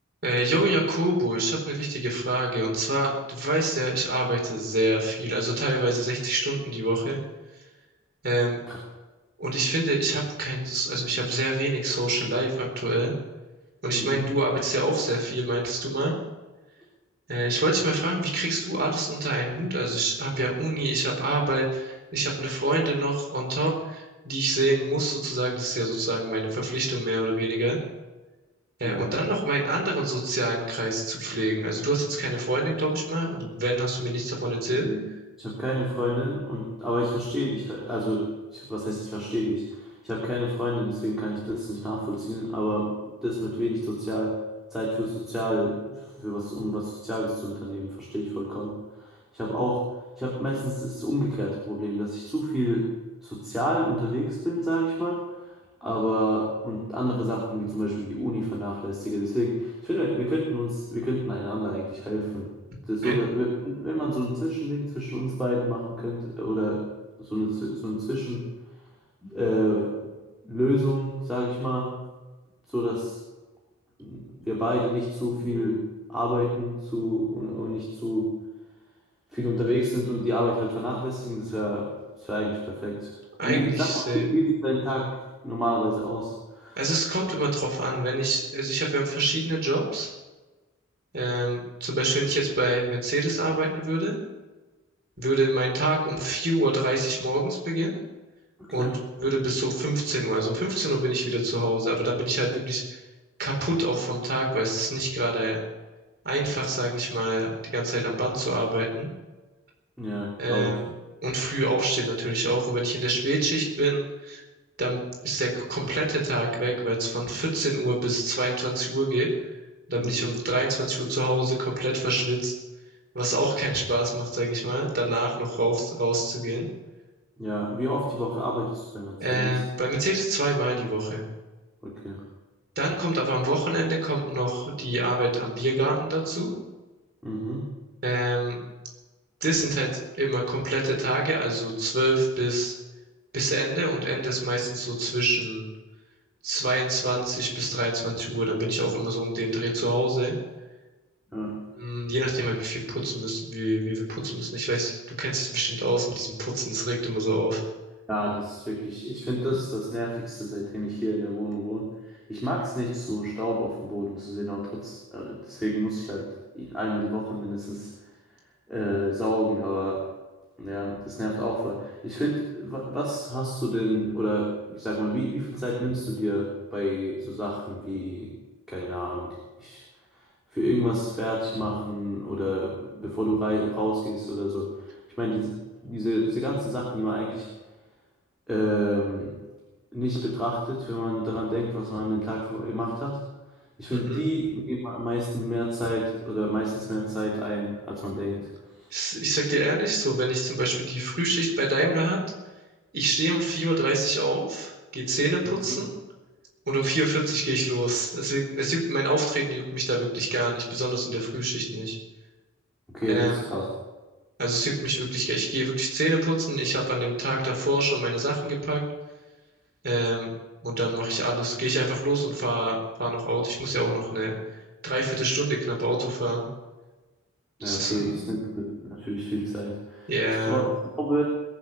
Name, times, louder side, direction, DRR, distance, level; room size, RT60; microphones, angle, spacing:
voice 1, 0.2-7.2 8.2-8.6 9.4-13.1 13.8-16.1 17.3-27.8 28.8-34.9 63.0-63.2 83.4-84.3 86.8-90.1 91.1-94.2 95.2-98.0 98.7-102.8 103.4-105.6 106.2-109.1 110.4-110.8 111.2-114.4 114.8-119.3 119.9-122.5 123.1-126.7 129.2-131.3 132.8-136.5 138.0-138.6 139.4-142.7 143.3-145.7 146.4-150.4 151.8-157.6 193.9-194.2 198.9-202.2 202.9-205.9 206.7-212.0 213.1-213.4 214.4-218.8 219.8-220.3 220.6-224.3 224.8-226.5 227.6-228.3 230.1-230.6, right 1 dB, 50° right, 0 dB, 4.3 m, -26 dB
voice 2, 13.9-14.3 28.8-29.2 34.8-35.0 35.4-44.4 44.7-49.8 50.2-52.9 53.2-55.2 55.8-62.5 62.9-66.8 67.2-68.4 69.2-70.1 70.4-71.9 72.7-73.2 74.0-78.3 79.3-81.9 82.2-83.1 83.4-85.1 85.4-86.8 98.6-98.9 110.0-110.7 120.0-120.3 127.4-129.5 131.8-132.2 137.2-137.7 151.3-151.6 158.1-166.3 166.5-167.9 168.7-170.1 170.6-178.3 178.7-179.3 179.6-179.8 180.5-185.6 185.8-187.5 188.5-189.3 189.9-193.2 193.8-198.5 205.4-205.8 212.9-213.7 227.6-230.1 230.4-230.7 231.0-231.2, equal, ahead, -6 dB, 3.4 m, -29 dB
21.5 x 7.4 x 7.5 m, 1.2 s
head